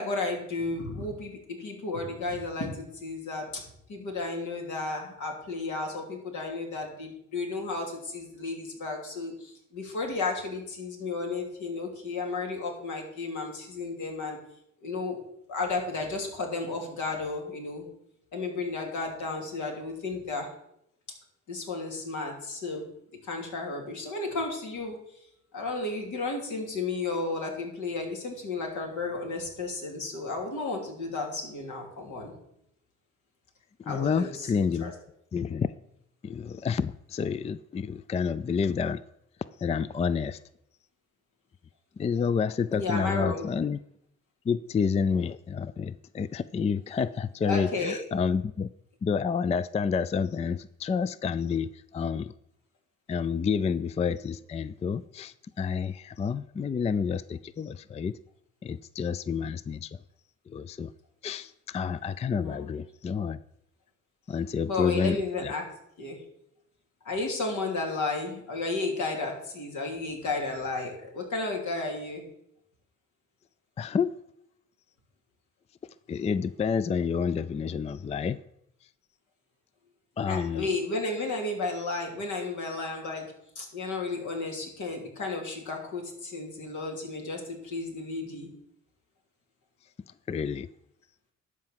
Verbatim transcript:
What I do, who pe- people or the guys I like to tease are people that I know that are players or people that I know that they, they know how to tease ladies back. So before they actually tease me or anything, okay, I'm already up in my game, I'm teasing them and you know, other people that just caught them off guard or you know, let me bring their guard down so that they will think that this one is smart, so they can't try rubbish. So when it comes to you, I don't know, you don't seem to me you're like a player. You seem to me like a very honest person. So I would not want to do that to you now. Come on. I Well, wouldn't. still in the Trust. business, you know. So you, you kind of believe that that I'm honest. This is what we're still Yeah, talking am I about. wrong? Well, keep teasing me. You know, it, you can't actually. Okay. Um, though I understand that sometimes trust can be um um given before it is earned. Though I well maybe let me just take your word for it. It's just human's nature. Though, so uh, I kind of agree. Don't worry. Until But wait, let me proven. even ask you. Are you someone that lie? Or are you a guy that tease? Are you a guy that lie? What kind of a guy are you? It, it depends on your own definition of lie. Uh, Um, wait, when I when I mean by lie, when I mean by lie, I'm like you're not really honest. You can you kind of sugarcoat things a lot, you know, just to please the lady. really.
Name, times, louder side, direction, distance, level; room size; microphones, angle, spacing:
voice 1, 0.0-3.6 3.9-14.4 14.8-15.2 15.5-17.8 18.3-20.5 21.5-22.8 23.2-25.0 25.5-32.3 33.9-34.5 34.8-34.9 42.7-43.4 47.4-48.0 62.4-62.7 64.6-65.6 66.0-66.2 67.0-72.2 80.2-83.3 83.5-88.5, left 3 dB, 75° left, 3.0 m, -33 dB
voice 2, 33.8-34.9 35.3-35.7 36.2-39.0 39.6-40.4 42.0-43.8 44.5-48.7 49.0-52.3 53.1-58.1 58.6-60.0 60.5-60.9 61.2-63.4 64.3-65.5 73.8-74.1 76.1-78.4 80.2-80.7 90.3-90.7, left 6 dB, 20° left, 0.3 m, -29 dB
12.0 x 4.8 x 7.5 m
cardioid pair, 90°, 30 cm